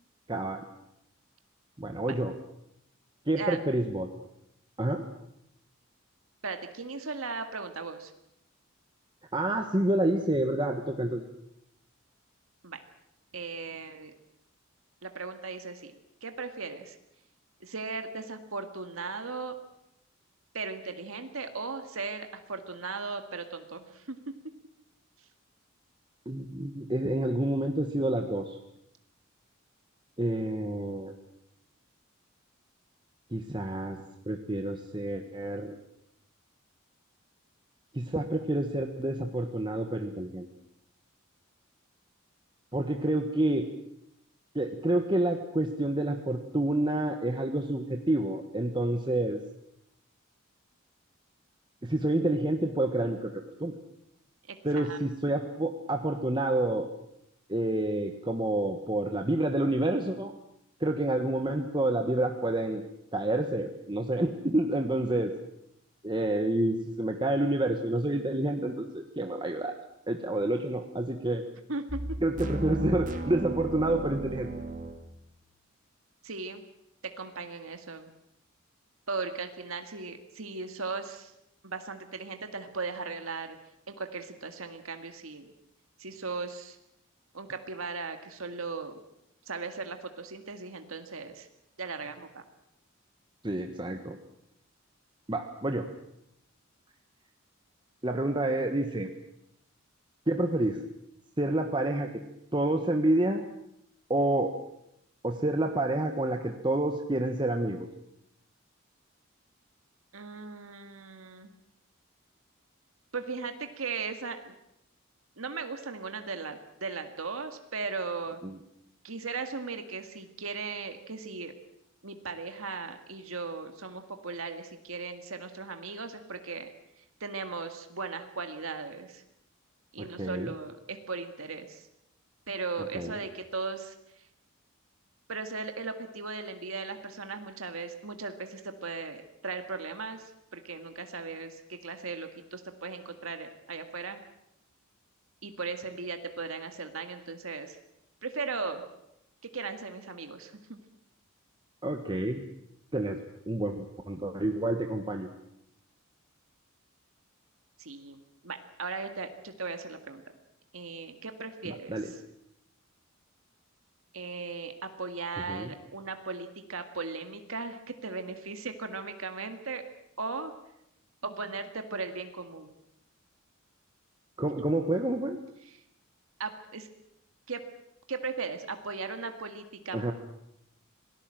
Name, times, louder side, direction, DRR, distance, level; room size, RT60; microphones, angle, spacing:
voice 1, 0.3-0.6 1.8-2.3 3.3-4.1 4.8-5.1 9.3-11.2 26.2-28.6 30.2-31.1 33.3-34.0 34.3-35.7 37.9-40.5 42.7-43.7 44.5-49.4 51.8-53.7 54.6-56.9 57.5-60.3 60.8-62.8 63.1-65.3 66.0-69.8 70.1-71.4 72.2-74.5 93.4-94.2 95.3-95.9 98.0-99.1 100.3-100.8 101.4-102.1 102.5-103.5 104.1-104.5 105.2-107.9 118.4-118.6 130.0-130.5 132.9-133.2 151.8-152.4 152.9-153.2 153.5-155.3 161.6-162.1 165.5-165.7 174.4-175.4 179.9-180.1, right 1 dB, 20° right, 4 dB, 1.4 m, -28 dB
voice 2, 6.4-8.1 12.6-12.8 13.3-14.1 15.0-15.9 16.2-17.0 17.6-19.6 20.5-24.2 54.5-55.0 71.7-72.0 76.2-76.6 77.0-78.1 79.1-81.3 81.6-83.6 83.9-85.5 86.0-86.8 87.3-89.0 89.5-91.5 91.8-92.4 110.1-111.5 113.1-114.5 115.4-118.4 119.0-121.5 122.0-126.7 127.0-129.2 129.9-131.9 132.5-134.2 135.3-144.2 145.4-147.8 148.2-148.8 149.4-150.8 157.8-160.2 160.7-162.2 164.1-169.8 170.2-170.5 171.2-172.7 175.7-175.8 176.4-176.9 177.5-177.6 178.1-180.1, right 4 dB, 90° right, 7 dB, 1.9 m, -37 dB
sound 1, 71.9-75.1, right 2 dB, 40° right, 2.3 m, -35 dB
27.0 x 18.5 x 7.6 m, 0.78 s
head